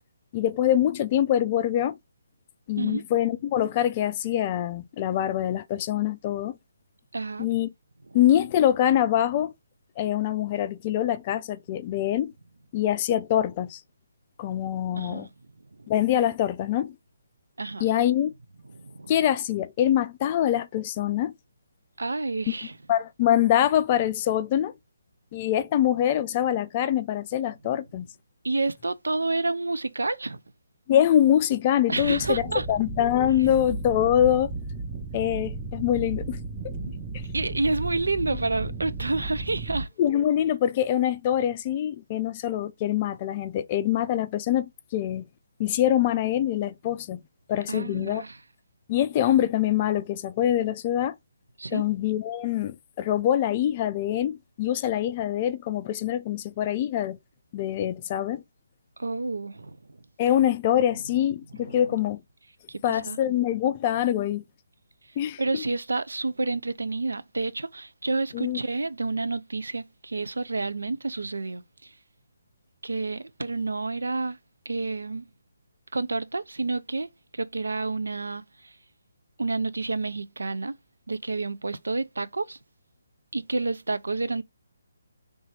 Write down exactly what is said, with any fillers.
Y después de mucho tiempo él volvió y Ujú. fue en un mismo local que hacía la barba de las personas, todo. Ajá. Y en este local abajo, eh, una mujer alquiló la casa que, de él y hacía tortas, Ajá. como vendía las tortas, ¿no? Ajá. Y ahí, ¿qué él hacía? Él mataba a las personas, Ay. ma- mandaba para el sótano y esta mujer usaba la carne para hacer las tortas. ¿Y esto todo era un musical? Y es un musical y todo eso le hace cantando, todo. Eh, es muy lindo. Y, y es muy lindo para todavía. Y es muy lindo porque es una historia así que no es solo que él mata a la gente, él mata a las personas que hicieron mal a él y a la esposa para ser vengado. Ah, Y este hombre también malo que se fue de la ciudad, sí. también robó la hija de él y usa la hija de él como prisionera, como si fuera hija de, de él, ¿sabe? Oh, Es una historia así, yo quiero como, qué pasa, pesado. me gusta algo y Pero sí está súper entretenida. De hecho, yo y escuché de una noticia que eso realmente sucedió. Que, pero no era eh, con torta, sino que creo que era una, una noticia mexicana de que había un puesto de tacos y que los tacos eran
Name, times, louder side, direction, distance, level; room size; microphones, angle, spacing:
voice 1, 0.3-2.0 2.7-6.6 7.4-7.7 8.1-9.5 10.0-12.3 12.7-13.8 14.4-15.3 15.9-16.9 17.8-18.3 19.1-21.3 22.9-24.7 25.3-28.1 30.9-34.5 35.1-36.4 40.0-45.3 45.6-47.2 47.5-48.2 48.9-51.1 51.7-57.2 57.5-58.4 60.2-62.2 62.8-64.4 65.2-65.6 68.3-68.6, left 11 dB, 30° left, 0.4 m, -24 dB
voice 2, 7.1-7.5 15.0-15.3 15.8-15.9 17.6-17.9 18.7-19.1 22.0-22.7 28.4-30.4 31.9-32.7 36.8-36.9 37.3-39.9 47.7-48.4 51.6-51.8 59.0-59.8 61.7-61.8 62.7-63.2 65.4-71.9 72.8-74.4 74.7-75.3 75.9-77.1 77.3-78.7 79.4-80.8 81.1-82.6 83.3-84.4, right 3 dB, 80° right, 0.4 m, -29 dB
sound 1, 32.0-39.9, right 3 dB, 15° right, 0.6 m, -35 dB
3.3 x 2.7 x 3.1 m
figure-of-eight pair, 145°, 0 cm